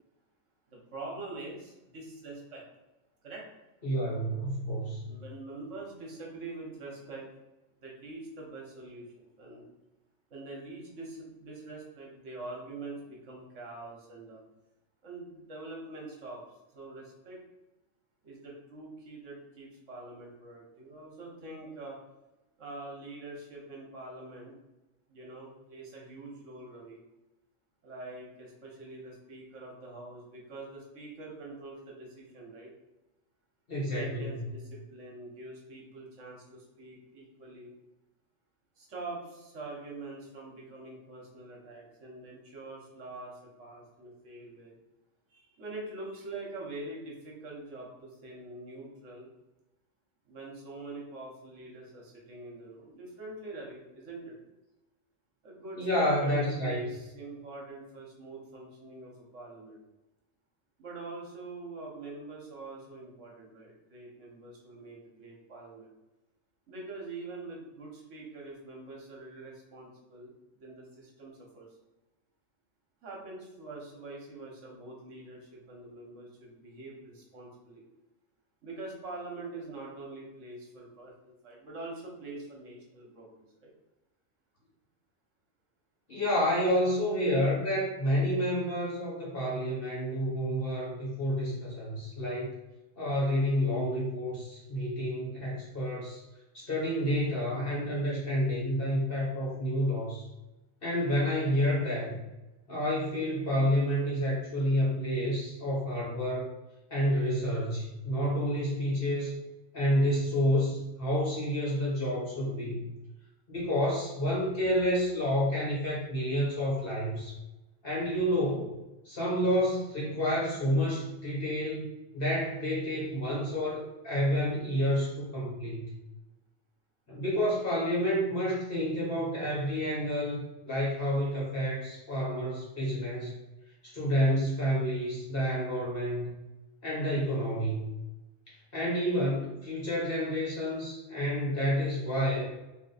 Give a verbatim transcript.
The problem is disrespect. Correct? Yeah, yeah, of course. When members disagree with respect, they teach the best solutions. And when they reach dis- disrespect, the arguments become chaos and uh, and development stops. So respect is the true key that keeps parliament productive. I also think uh, uh, leadership in parliament, you know, plays a huge role, Ravi. Like especially the speaker of the house, because the speaker controls the decision, right? Exactly. Maintains discipline, gives people chance to speak equally, stops arguments from becoming personal attacks, and ensures laws are passed in a fair way. When it looks like a very difficult job to stay neutral when so many powerful leaders are sitting in the room differently, Ravi, isn't it? A good Yeah, speaker that's right. is important for smooth functioning of a parliament, but also uh, members are also important, right? Great members will make a great parliament, because even with good speaker, if members are irresponsible, then the system suffers. Happens vice vice versa. Both leadership and the members should behave responsibly, because parliament is not only place for personal fight but also place for national progress, right? Yeah, I also hear that many members of the parliament do homework before discussions, like uh, reading long reports, meeting experts, studying data, and understanding the impact of new laws. And when I hear that, I feel parliament is actually a place of hard work and research, not only speeches, and this shows how serious the job should be because one careless law can affect millions of lives. And you know, some laws require so much detail that they take months or even years to complete. Because Parliament must think about every angle, like how it affects farmers, business, students, families, the environment, and the economy, and even future generations. And that is why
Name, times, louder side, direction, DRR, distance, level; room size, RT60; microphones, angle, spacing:
voice 1, 0.7-2.6 3.2-3.5 5.1-7.3 7.8-9.6 10.3-14.4 15.0-16.4 16.7-17.4 18.2-22.0 22.6-24.5 25.1-27.0 27.8-32.7 33.9-37.7 38.8-44.7 45.3-49.3 50.2-54.3 55.4-59.8 60.8-65.9 66.7-70.3 70.6-71.7 73.0-77.8 78.6-83.7, right 2 dB, 70° right, -1 dB, 1.4 m, -44 dB
voice 2, 3.8-5.0 33.7-34.4 55.7-56.9 86.1-92.5 93.0-96.2 96.5-100.3 100.8-102.2 102.7-106.5 106.9-109.4 109.7-112.8 113.5-117.4 117.8-118.7 119.0-121.8 122.1-125.9 127.1-133.3 133.8-136.3 136.8-137.9 138.7-142.5, equal, 45° left, -6 dB, 1.5 m, -29 dB
4.0 x 2.9 x 4.1 m, 1.0 s
omnidirectional pair, 1.3 m